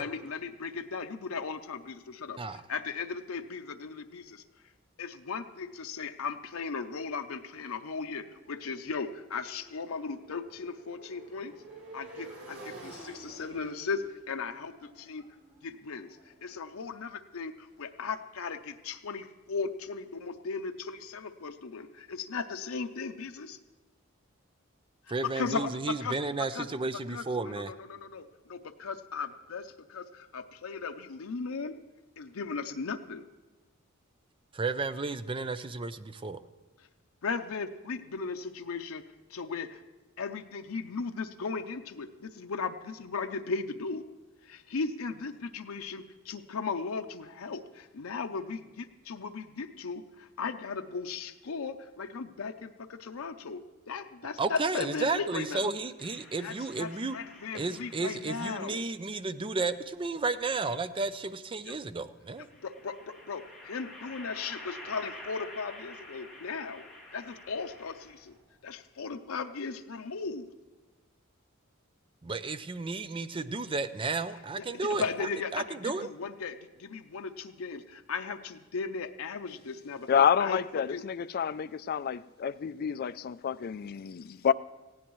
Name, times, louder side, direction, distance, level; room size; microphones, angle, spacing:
voice 1, 0.0-4.4 5.0-11.5 11.9-15.2 15.6-23.6 25.1-26.7 27.1-31.8 32.2-33.2 36.8-36.9 37.2-39.0 39.3-39.8 40.2-44.0 44.4-55.7 56.4-58.8 61.7-61.8 62.6-66.8 67.1-68.3 68.6-70.5 74.6-80.1 80.4-80.6 80.9-81.0, left 5 dB, 85° left, 0.6 m, -37 dB
Motorcycle, 7.1-17.0, right 2 dB, 90° right, 4.1 m, -51 dB
voice 2, 25.1-27.7 34.5-36.4 54.4-57.2 57.5-62.5 72.2-76.1, right 3 dB, 25° right, 0.5 m, -33 dB
sound 1, 56.0-58.6 59.8-60.8 62.4-68.4, left 2 dB, ahead, 3.0 m, -49 dB
voice 3, 80.1-84.5, left 8 dB, 45° left, 0.3 m, -28 dB
18.5 x 15.5 x 3.1 m
head